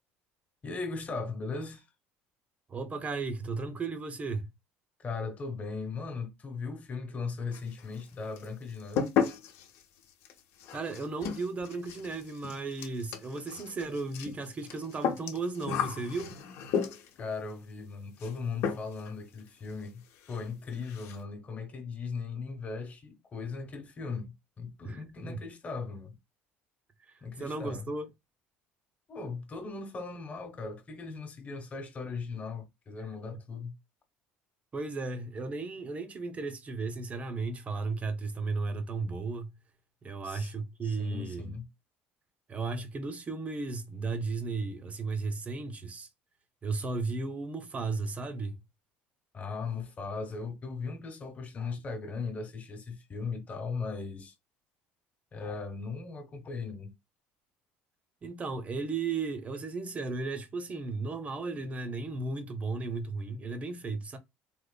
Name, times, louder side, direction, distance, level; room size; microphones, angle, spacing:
voice 1, 0.6-1.8 5.0-9.0 17.2-20.0 20.3-26.1 27.2-27.9 29.1-33.7 40.2-40.5 40.8-41.6 49.3-54.3 55.3-56.9, left 4 dB, 30° left, 1.1 m, -38 dB
voice 2, 2.7-4.5 10.7-16.4 24.8-25.4 27.4-28.1 34.7-39.5 40.0-41.5 42.5-46.1 46.6-48.6 58.2-64.2, right 3 dB, 30° right, 0.7 m, -35 dB
sound 1, 7.5-8.1 8.4-17.3 18.2-18.4 18.6-19.1 19.4-19.5 19.9-20.0 20.2-20.4 20.7-21.2, left 7 dB, 65° left, 0.9 m, -34 dB
3.8 x 2.9 x 2.2 m
supercardioid pair, 105°, 5 cm